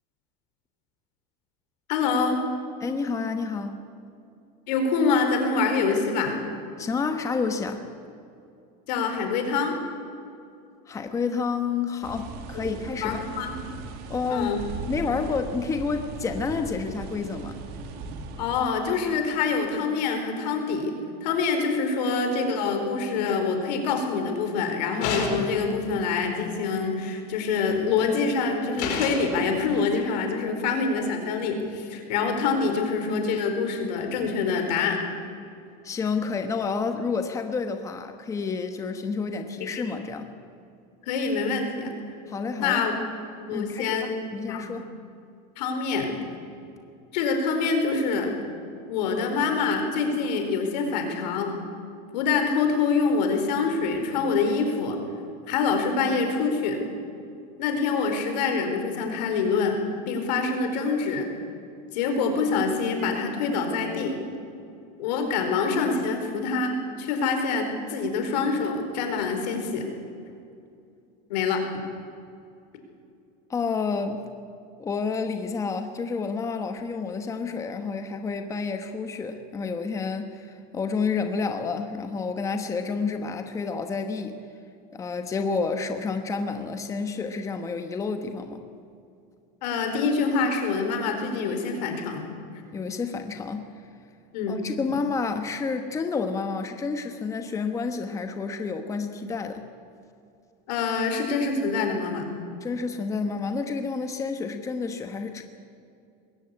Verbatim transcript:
Hello，哎，你好呀，你好。有空吗？咱们玩个游戏吧，行啊，啥游戏啊？叫海龟汤。海龟汤，好，可以开始吧。玩过吗？哦，嗯，没玩过，你可以给我简单的解释一下规则吗？哦，就是它有汤面和汤底。汤面就是说这个故事我可以告诉你的部分，然后从这个部分来进行，就是逻辑上就是推理吧，也不是逻辑上啊，就是发挥你的想象力。然后汤底就是说这个故事的正确的答案。行，可以。那我要如果猜不对的话，可以就是寻求一点提示吗？这样。可以，没问题。好嘞，好嘞。那我嗯，开始吧，你先先说。汤面。这个汤面就是我的妈妈最近有些反常，不但偷偷用我的香水、穿我的衣服，还老是半夜出去。那天我实在忍不住向她理论，并发生了争执，结果不小心把她推倒在地。我赶忙上前扶她，却发现自己的双手沾满了鲜血。没了。哦，我理一下了，就是我的妈妈老是用我的香水，然后还会半夜出去，然后有一天我终于忍不了了，然后我跟她起了争执，把她推倒在地，呃，结果手上沾满了鲜血，是这样吗？有遗漏的地方吗？呃，第一句话是我的妈妈最近有些反常。有一些反常。哦，这个嗯。妈妈是真的，我的妈妈是真实存在血缘关系的，还是说是有关系替代的？呃，是真实存在的妈妈。真实存在的妈妈，那这个地方的鲜血是真的血还是纸？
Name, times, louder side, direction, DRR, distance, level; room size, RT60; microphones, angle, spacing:
voice 1, 1.9-2.4 4.7-6.3 8.9-9.7 12.5-12.7 13.0-13.5 14.3-14.7 18.4-20.9 21.2-35.0 39.2-39.3 39.8-39.9 41.0-41.9 42.6-42.9 43.5-44.1 44.5-44.8 45.6-46.2 47.1-48.4 48.9-51.5 52.1-55.0 55.5-56.8 57.6-59.8 60.1-61.3 61.9-64.2 65.0-69.9 71.3-71.6 89.6-92.3 94.3-94.7 100.7-102.3, left 4 dB, 85° left, 5 dB, 4.6 m, -25 dB
voice 2, 2.8-3.8 6.8-7.9 10.9-13.2 14.1-14.5 14.9-17.6 35.8-40.3 42.3-42.8 43.5-44.9 73.5-74.2 74.8-84.4 84.9-88.6 92.7-93.7 94.5-99.6 102.6-105.4, left 4 dB, 15° left, 7 dB, 1.1 m, -29 dB
sound 1, 12.0-18.6, right 3 dB, 50° right, 2.4 m, -38 dB
sound 2, 25.0-25.6 27.7-28.1 28.8-29.3, left 5 dB, 60° left, 5.0 m, -28 dB
21.0 x 15.5 x 9.7 m, 2.6 s
supercardioid pair, 160°, 21 cm